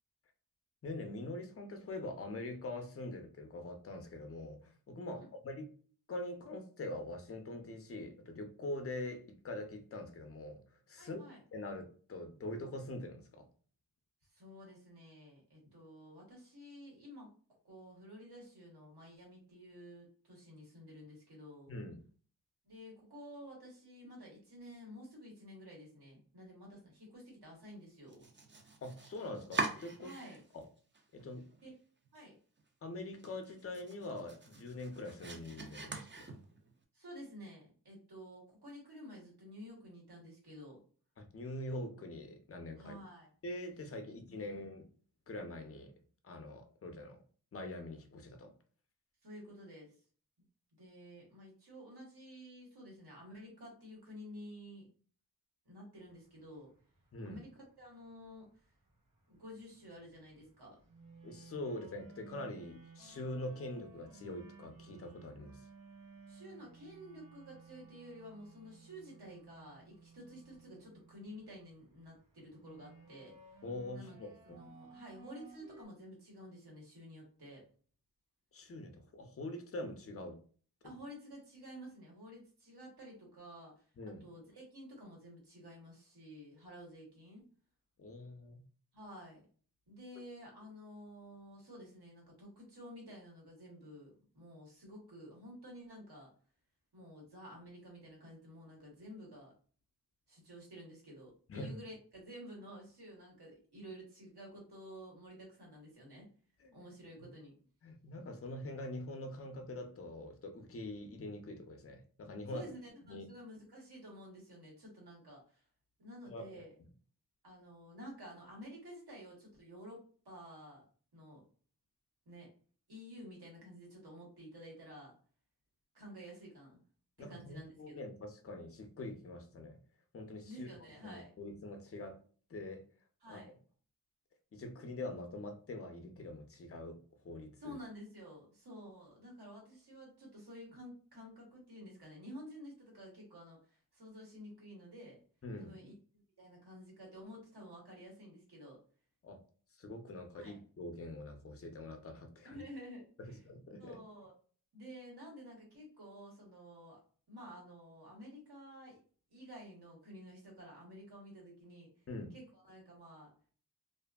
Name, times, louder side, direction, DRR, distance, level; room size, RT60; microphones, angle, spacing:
voice 1, 0.8-5.7 6.1-10.6 10.9-11.3 11.5-13.5 21.7-22.0 28.8-30.1 30.5-30.7 31.1-31.5 32.8-36.3 41.2-43.0 43.4-44.9 45.3-45.9 46.2-47.2 47.5-48.5 57.1-57.4 61.2-65.6 73.6-74.6 78.5-80.4 84.0-84.2 88.0-88.6 101.5-101.8 106.6-106.9 107.8-112.7 113.0-113.3 116.3-116.6 127.2-129.8 130.1-130.7 131.0-132.2 132.5-132.8 133.3-133.5 134.5-137.8 145.4-145.7 149.2-149.4 149.8-152.6 153.3-154.0 162.1-162.3, left 1 dB, 40° left, 6 dB, 0.5 m, -44 dB
voice 2, 11.0-11.4 14.3-17.3 17.6-21.7 22.6-28.3 30.0-30.4 31.6-31.7 32.1-32.4 36.9-40.8 42.8-43.3 44.1-44.5 49.2-49.9 50.7-54.9 55.6-56.7 57.2-58.5 59.3-60.8 66.3-73.4 73.9-74.1 74.4-77.7 80.8-83.9 84.2-87.4 88.9-89.4 89.9-96.3 96.9-99.5 100.3-106.3 106.7-107.5 112.5-115.6 116.0-116.7 117.4-120.8 121.1-121.4 122.3-122.5 122.9-125.1 125.9-126.8 127.2-128.0 130.4-131.3 133.2-133.5 137.6-145.2 145.6-148.8 150.3-150.6 152.4-153.4 153.8-154.3 154.7-157.0 157.3-159.0 159.3-161.9 162.3-163.3, equal, 85° right, -3 dB, 1.3 m, -52 dB
Domestic sounds home sounds, 28.1-30.6 30.9-31.7 32.1-32.2 32.6-32.7 33.1-36.7, right 3 dB, 30° right, 0.5 m, -43 dB
sound 1, 56.0-75.9, right 4 dB, 60° right, 0.8 m, -58 dB
2.5 x 2.5 x 2.3 m, 0.42 s
wide cardioid pair, 85°, 37 cm